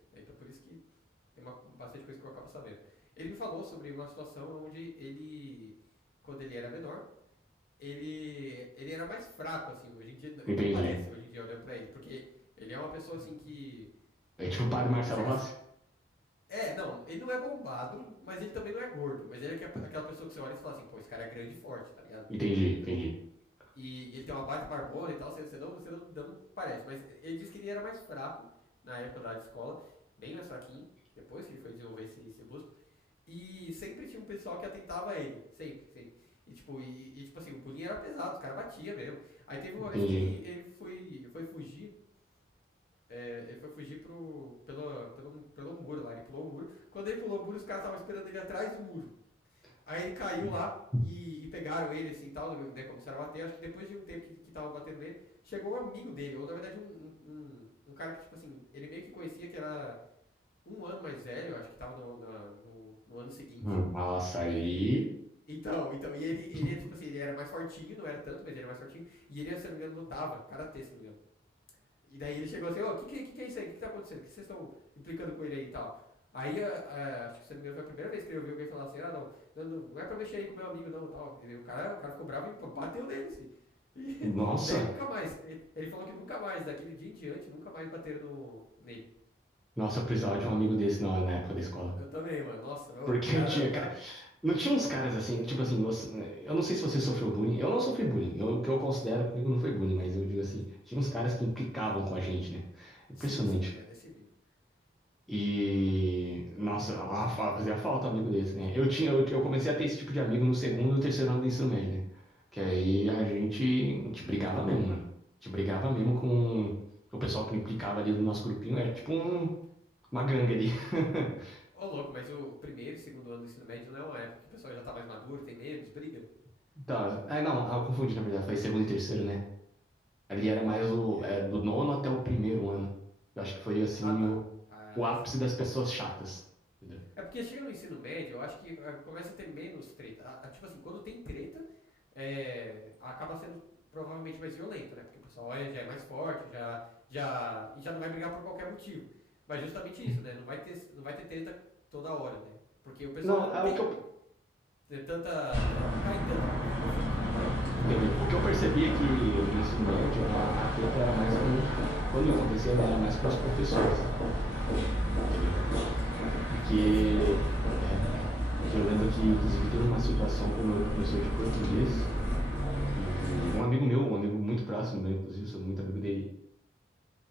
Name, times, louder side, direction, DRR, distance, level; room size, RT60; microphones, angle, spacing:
voice 1, 0.1-0.8 1.4-2.8 3.2-5.7 6.2-7.0 7.8-12.2 12.6-13.9 14.5-15.4 16.5-22.3 22.8-23.1 23.7-28.4 28.8-29.9 30.2-30.9 31.3-32.6 33.3-36.1 36.5-42.0 43.1-49.1 49.9-55.2 55.4-60.0 60.7-63.7 64.6-65.1 65.5-71.2 72.1-74.7 75.0-75.9 76.3-83.5 83.9-84.3 84.6-89.0 92.0-93.9 103.2-104.3 121.7-126.2 131.1-131.4 134.0-134.4 134.7-135.1 137.2-141.6 142.1-143.6 143.9-149.1 149.5-151.6 151.9-152.6 152.8-154.0 154.9-157.3 158.0-158.1 167.0-167.2 167.6-167.7, left 2 dB, 50° left, -2 dB, 0.6 m, -41 dB
voice 2, 10.5-10.9 14.4-15.5 22.3-23.1 39.9-40.3 63.6-65.1 84.2-84.8 89.8-91.9 93.1-103.7 105.3-112.0 112.5-115.0 115.4-116.7 117.1-119.5 120.1-121.6 126.8-129.4 130.3-132.9 133.4-134.4 135.0-136.4 136.8-137.0 150.1-150.2 153.2-153.9 157.8-164.1 165.3-165.6 166.5-167.4 167.8-168.3 168.6-172.1 172.9-176.4, right 1 dB, ahead, -5 dB, 0.3 m, -31 dB
sound 1, 155.5-173.6, equal, 75° left, 1.0 m, -31 dB
2.5 x 2.4 x 2.4 m, 0.73 s
head